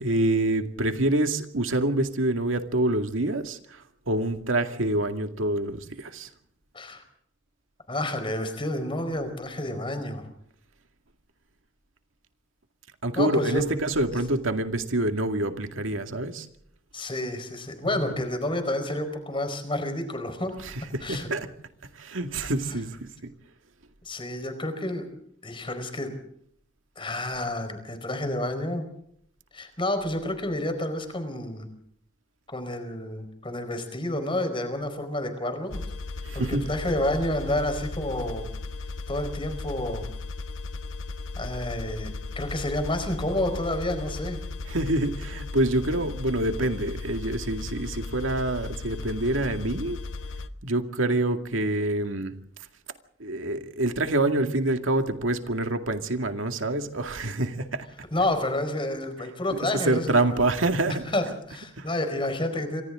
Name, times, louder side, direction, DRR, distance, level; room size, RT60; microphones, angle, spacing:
voice 1, 0.0-6.3 13.0-16.5 17.9-18.0 20.6-21.5 22.0-23.3 36.2-36.6 44.7-50.0 50.6-52.4 53.2-57.9 59.5-61.1 61.8-61.9, right 2 dB, 80° right, 6 dB, 2.2 m, -26 dB
voice 2, 7.9-10.3 13.1-13.6 16.9-20.6 21.0-21.3 22.7-22.8 24.0-25.1 25.4-26.1 27.0-28.8 29.5-31.7 32.5-35.8 36.3-38.5 39.1-40.1 41.3-44.4 58.1-60.4 60.9-62.8, left 1 dB, 25° left, 8 dB, 4.7 m, -29 dB
sound 1, 35.7-50.5, left 3 dB, 70° left, 1.1 m, -36 dB
27.5 x 26.0 x 3.8 m, 0.70 s
head